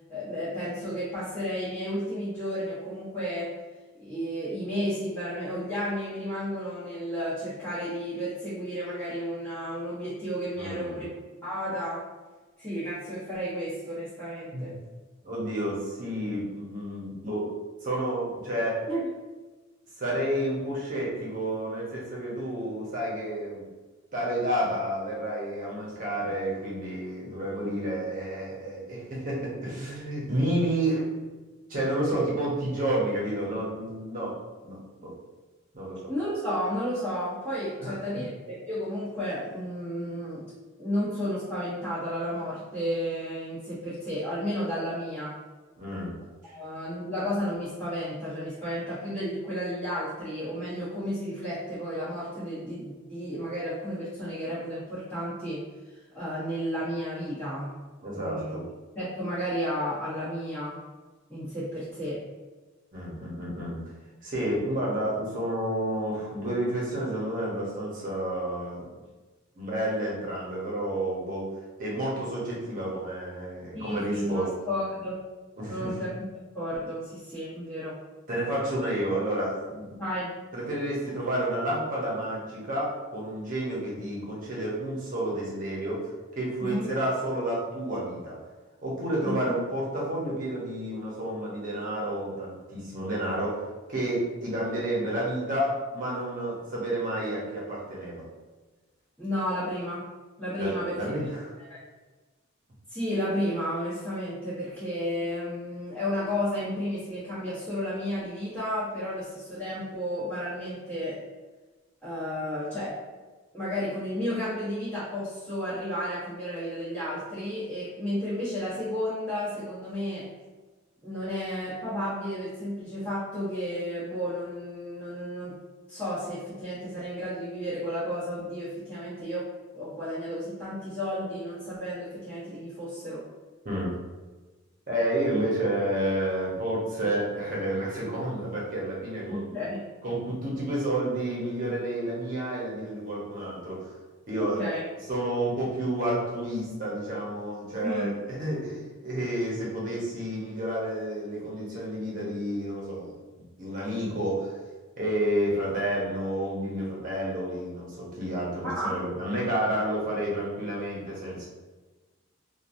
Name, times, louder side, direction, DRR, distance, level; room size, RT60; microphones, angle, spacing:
voice 1, 0.1-3.5 3.9-11.1 11.4-12.0 12.6-14.7 18.9-19.0 36.1-40.4 40.8-45.4 46.5-55.6 56.1-57.7 58.1-58.5 58.9-60.8 61.3-62.2 73.7-75.2 75.7-76.1 76.5-78.0 80.0-80.3 86.6-86.9 89.2-89.3 99.2-100.1 100.4-101.1 101.7-101.8 102.9-111.2 112.0-113.0 113.5-120.3 121.0-125.6 125.9-129.5 129.7-133.2 139.3-139.8 144.4-144.8 147.8-148.1 158.6-159.0, equal, 10° left, -14 dB, 1.0 m, -32 dB
voice 2, 10.6-11.0 14.5-14.7 15.2-17.5 17.8-18.8 20.0-23.6 24.1-31.1 31.7-34.3 34.6-35.1 35.7-36.0 37.8-38.0 45.8-46.2 46.4-46.5 58.0-58.6 62.9-63.8 64.2-68.9 69.5-71.5 71.8-74.5 75.6-75.9 78.3-80.0 80.5-86.0 86.4-88.4 88.8-93.6 93.9-98.2 100.6-101.5 133.6-133.9 134.9-139.4 140.0-143.9 144.3-144.6 145.1-154.5 155.0-161.5, right 1 dB, 45° right, -5 dB, 0.9 m, -30 dB
3.1 x 2.4 x 2.6 m, 1.2 s
head